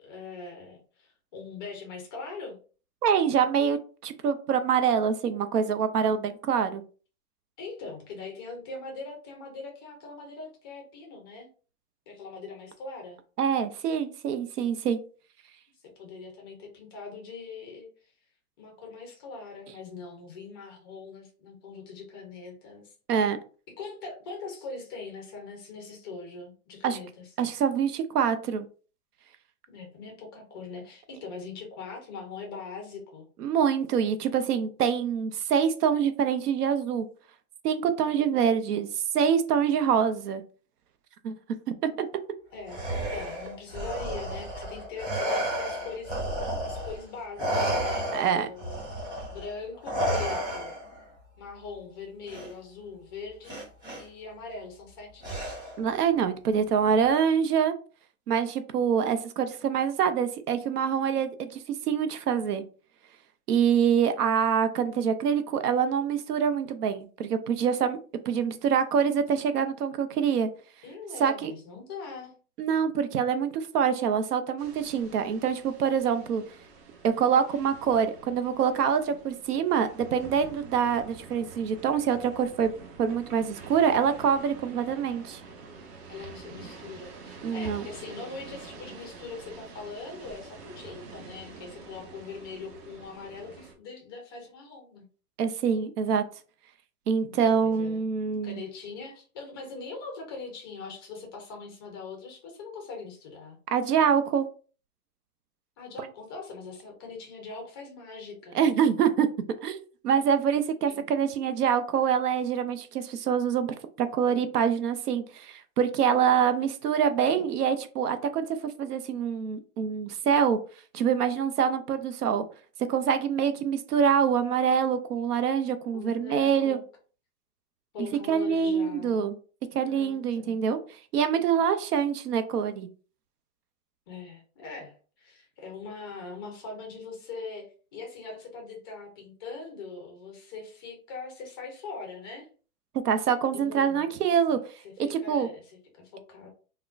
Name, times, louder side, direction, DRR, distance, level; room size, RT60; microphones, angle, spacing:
voice 1, 0.0-2.6 7.6-11.5 12.1-13.2 16.0-17.9 18.6-22.9 23.8-27.3 29.7-33.3 42.5-42.8 43.1-46.2 46.6-48.8 49.3-50.8 51.4-53.6 54.0-55.4 70.8-72.3 86.1-95.1 97.2-103.6 105.8-108.8 110.9-111.0 117.3-117.4 125.9-126.8 127.9-129.3 129.8-130.6 134.1-142.5 143.5-146.5, left 4 dB, 20° left, 1 dB, 0.3 m, -42 dB
voice 2, 3.0-6.8 13.4-15.0 23.1-23.4 26.8-27.0 27.4-28.7 33.4-37.1 37.6-38.9 39.1-40.4 41.2-41.3 41.8-42.1 48.1-48.5 55.8-57.7 58.3-62.6 63.5-68.0 68.3-70.5 71.2-71.5 72.6-76.4 77.0-82.7 83.0-85.4 87.4-87.8 95.4-96.2 97.1-98.6 103.7-104.5 108.5-109.3 109.6-120.6 120.9-122.4 122.9-126.8 128.3-129.4 129.7-132.9 143.0-144.6 145.0-145.5, right 7 dB, 80° right, 10 dB, 0.6 m, -25 dB
Respiratory sounds, 42.7-47.0 47.4-51.0 52.3-52.5 53.5-54.0 55.2-55.9, equal, 10° right, 1.1 m, -31 dB
sound 1, 74.6-93.7, right 4 dB, 40° right, 0.7 m, -47 dB
3.5 x 2.1 x 2.3 m, 0.38 s
hypercardioid pair, 135°, 45 cm